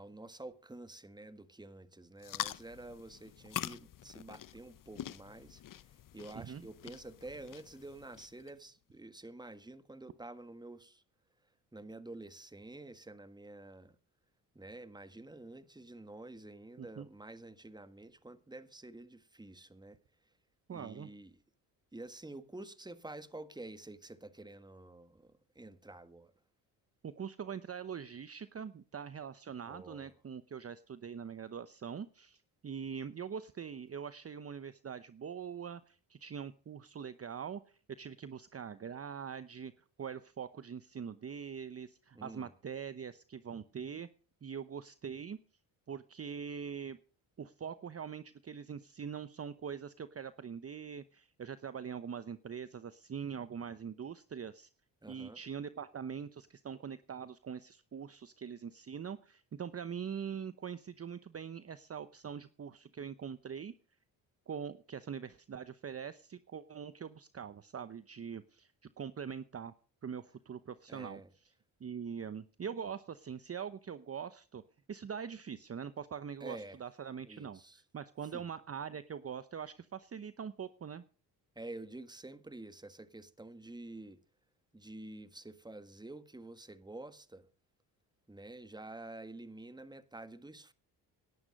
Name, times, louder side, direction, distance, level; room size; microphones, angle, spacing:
voice 1, 0.0-5.6 6.1-11.0 11.7-14.0 14.5-20.0 20.7-21.3 21.9-26.3 29.7-30.1 42.1-42.5 55.0-55.4 70.9-71.3 76.4-76.8 77.2-77.8 78.3-78.4 81.5-84.2 84.7-87.5 88.3-90.7, right 2 dB, 10° right, 1.7 m, -49 dB
sound 1, 2.2-8.5, left 11 dB, 50° left, 0.8 m, -45 dB
voice 2, 20.7-21.1 27.0-39.7 40.0-44.1 44.4-45.4 45.9-47.0 47.4-54.7 55.1-63.7 64.5-68.7 69.0-69.7 70.0-71.2 71.8-74.6 74.9-77.6 77.9-81.0, right 7 dB, 35° right, 0.9 m, -43 dB
18.0 x 11.5 x 5.3 m
cardioid pair, 75°, 42 cm